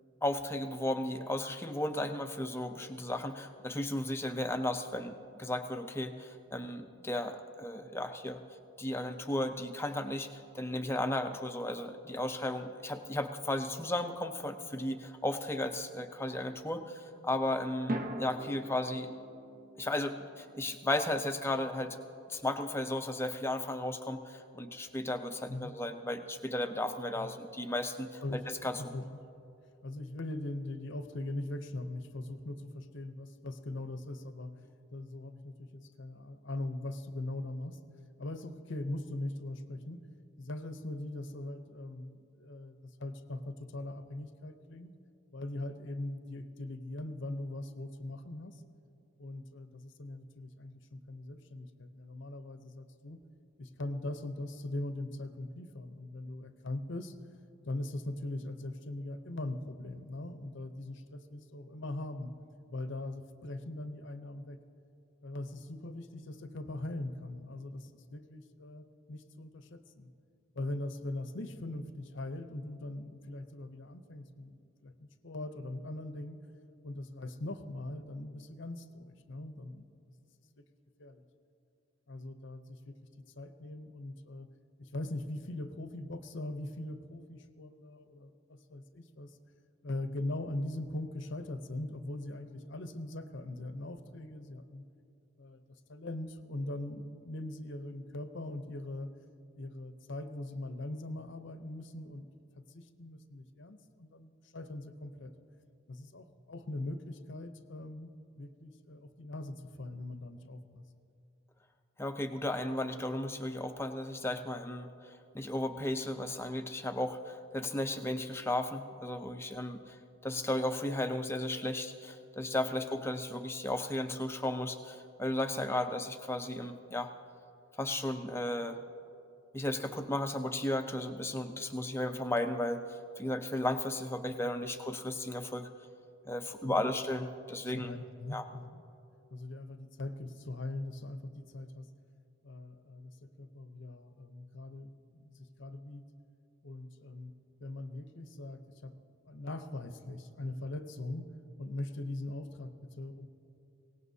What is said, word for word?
Aufträge beworben, die ausgeschrieben wurden, sage ich mal, für so bestimmte Sachen. Natürlich suchen sie sich dann wen anders, wenn gesagt wird: „Okay, ähm, der, äh ja, hier, die Agentur, die kann grad nicht, dann nehme ich eine andere Agentur“, so. Also, die Ausschreibung ich habe ich habe quasi Zusagen bekommen von für die Aufträge als, äh, quasi Agentur, aber, ähm, ja, kriege quasi ich also, ich weiß halt, dass jetzt grade halt das Marktumfeld so ist, dass sehr viele Anfragen rauskommen und später wird's halt nicht mehr so sein, weil später der Bedarf nicht mehr da ist und die meisten Also, halt jetzt grad so also also, ich will dir den die die Aufträge nicht wegschnappen. Ich versuche nur zu verstehen, was was genau das ist, aber da so habe ich natürlich jetzt keine A Ahnung, was du genau da machst. Aber ist auch okay, musst du nicht drüber sprechen. Die Sache ist nur die, dass du halt, ähm, äh das halt nach 'ner totaler Abhängigkeit klingt, weil die halt eben dir delegieren, wann du was wo zu machen hast. Und, äh, das ist dann ja natürlich eigentlich schon keine Selbstständigkeit mehr. Normalerweise sagst du: „Ich kann das und das zu dem und dem Zeitpunkt liefern.“ Und wenn du erkrankt bist, dann ist das natürlich als Selbstständiger immer 'n Problem, ne? Und da diesen Stress willst du auch immer haben, weil da f brechen dann die Einnahmen weg. Äh, es ist super wichtig, dass der Körper heilen kann. Also, das ist wirklich, äh, nicht zu unterschätzen. Weil wenn das wenn das nicht vernünftig heilt und du dann vielleicht sogar wieder anfängst, m vielleicht mit Sport oder mit anderen Dingen und das reißt noch mal, dann bist du ganz durch, ne? Dann ist es wirklich gefährlich. Also, da sich wirklich die Zeit nehmen und, äh, ich weiß nicht, wie viele Profiboxer, wie viele Profisportler oder was weiß ich was, äh, genau an diesem Punkt gescheitert sind, obwohl sie eigentlich alles im Sack hatten. Sie hatten Aufträge, sie hatten, äh, das Talent und dann nehmen sie ihren Körper und ihre ihre Zeit, wo sie mal langsamer arbeiten müssen und verzichten müssen, nicht ernst und dann scheitern sie komplett. Das ist auch auch 'ne Möglichkeit, ähm, wirklich, äh, auf die Nase zu fallen, wenn man da nicht aufpasst. Ja, okay, guter Einwand. Ich glaube, da muss ich wirklich aufpassen, dass ich, sage ich mal, ähm, nicht overpace, was das angeht. Ich habe auch letzte Nächte wenig geschlafen. Also, wirklich, ähm das ist, glaube ich, auch für die Heilung sehr, sehr schlecht, dass ich da vielleicht gucke, dass ich wirklich die Aufträge dann zurückschrauben muss. Weil du sagst ja grade, dass ich quasi, ähm, ja, fast schon, äh, mich selbst kaputt mache, sabotiere aktuell so 'n bisschen und das muss ich auf jeden Fall vermeiden, weil, wie gesagt, ich will langfristig erfolgreich werden und nicht kurzfristigen Erfolg, äh, f über alles stellen. Zu Deswegen, leiden, ne? ja. Ja. Dass du dir einfach die Zeit gibst zu heilen, dass du einfach die Zeit hast, äh, äh, dass der Körper wieder, ähm, grade sich grade biegt. Und, ähm, wenn man wirklich sagt: „Ich habe nachweislich eine Verletzung und möchte diesen Auftrag bitte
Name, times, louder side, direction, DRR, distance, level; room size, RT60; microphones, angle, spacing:
voice 1, 0.2-8.4 8.8-19.1 19.8-22.0 22.3-28.9 112.0-120.0 120.2-127.1 127.8-128.8 129.5-135.7 136.3-138.0 138.3-138.5, left 1 dB, 10° left, 6 dB, 0.5 m, -35 dB
sound 1, 12.9-13.0 17.9-22.2, right 1 dB, 40° right, 0.8 m, -43 dB
voice 2, 29.8-34.6 34.9-37.8 38.2-40.0 40.4-44.9 45.3-48.6 49.2-53.2 53.6-57.2 57.7-62.3 62.7-64.6 65.2-70.1 70.5-76.4 76.8-79.9 81.0-81.2 82.1-82.9 83.4-84.5 84.8-89.3 89.8-94.8 95.4-95.6 95.9-99.1 99.5-102.3 102.7-105.3 105.9-108.1 108.4-110.8 136.6-137.0 137.6-138.8 139.3-141.9 142.4-146.0 146.6-147.3 147.6-148.9 149.3-151.3 151.6-153.3, left 2 dB, 60° left, 9 dB, 0.8 m, -41 dB
23.0 x 18.0 x 2.8 m, 2.7 s
head